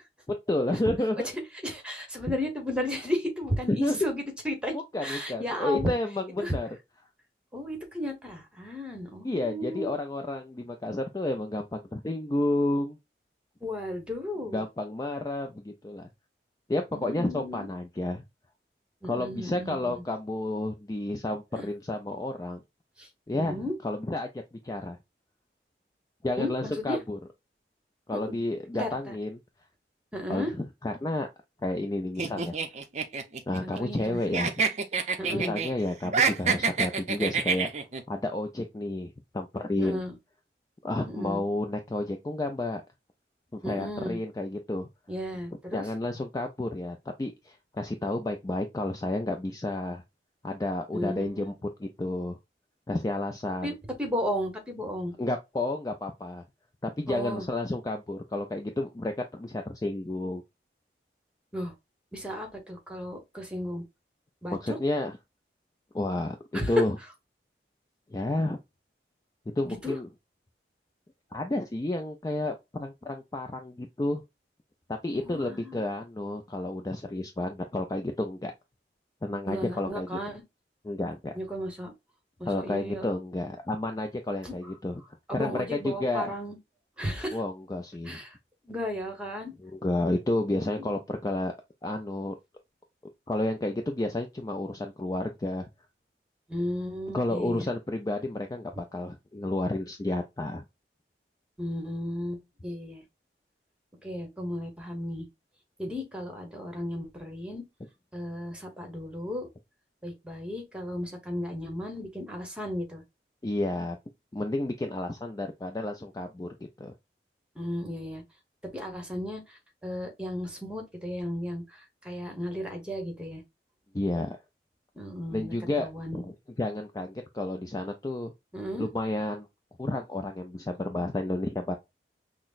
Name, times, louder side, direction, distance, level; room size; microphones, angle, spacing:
voice 1, 0.3-1.3 3.7-4.0 4.7-6.7 9.2-13.0 14.5-16.1 16.7-18.2 19.0-22.6 23.3-24.3 24.6-25.0 26.2-27.2 28.1-29.4 30.3-31.3 31.6-32.6 33.5-34.5 35.3-37.7 38.1-40.0 40.8-42.8 43.5-44.9 45.7-50.0 50.4-51.5 51.8-52.4 52.9-53.7 55.2-56.4 56.8-60.4 64.6-65.2 65.9-66.3 66.7-67.0 68.1-68.6 69.6-70.1 71.3-74.2 74.9-78.5 79.2-80.2 80.8-81.3 82.4-85.0 85.3-86.3 87.3-88.2 89.6-91.5 91.8-92.4 93.3-95.7 97.1-100.6 113.4-114.0 114.3-116.5 116.8-116.9 123.9-124.4 125.3-128.3 128.8-129.5 129.8-131.7, left 2 dB, 20° left, 0.4 m, -31 dB
voice 2, 1.6-4.7 5.0-5.9 6.4-6.6 7.5-9.9 13.6-14.6 16.9-17.7 19.0-20.0 21.5-21.7 23.0-23.1 23.4-23.7 26.4-26.5 26.8-27.0 28.1-28.4 28.7-29.2 30.1-30.5 33.6-34.5 35.2-35.6 39.8-40.1 41.0-41.4 43.6-44.2 45.1-45.8 50.9-51.5 53.6-55.1 57.1-57.5 61.5-61.7 62.1-63.8 64.4-64.8 66.5-66.8 69.6-69.9 75.1-75.9 79.4-80.4 81.3-81.9 82.4-83.1 84.4-84.5 85.3-86.6 87.0-87.4 88.0-88.4 88.6-89.5 90.5-91.0 96.5-97.7 101.6-103.0 104.0-105.3 105.8-107.6 108.1-109.5 110.0-113.0 117.5-118.2 118.7-123.4 124.9-126.2 128.5-128.9, left 1 dB, 5° right, 1.0 m, -34 dB
sound 1, 32.2-34.1 34.3-35.7 36.0-38.0, right 5 dB, 40° right, 0.5 m, -27 dB
5.8 x 2.1 x 2.4 m
head